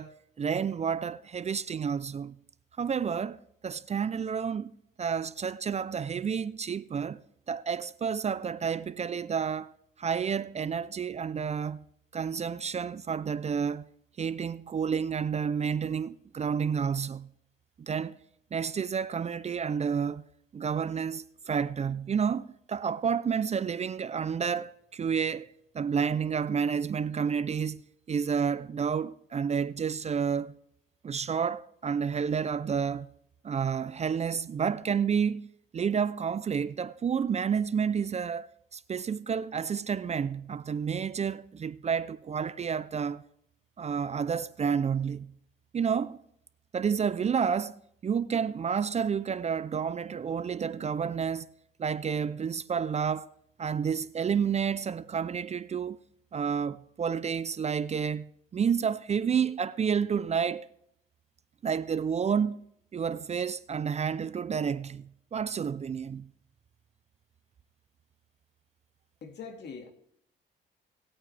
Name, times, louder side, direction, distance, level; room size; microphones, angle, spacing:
voice 1, 0.0-2.4 2.8-4.7 5.0-7.2 7.5-9.7 10.0-11.8 12.1-13.9 14.2-17.3 17.8-18.2 18.5-20.2 20.5-27.8 28.1-30.5 31.0-33.1 33.4-35.5 35.7-43.2 43.8-45.3 45.7-46.2 46.7-47.8 48.0-51.5 51.8-53.3 53.6-56.0 56.3-60.7 61.6-62.6 62.9-66.3, right 7 dB, 35° right, 0.5 m, -30 dB
voice 2, 69.2-69.9, left 5 dB, 60° left, 2.1 m, -42 dB
18.5 x 8.7 x 3.4 m
cardioid pair, 90°, 20 cm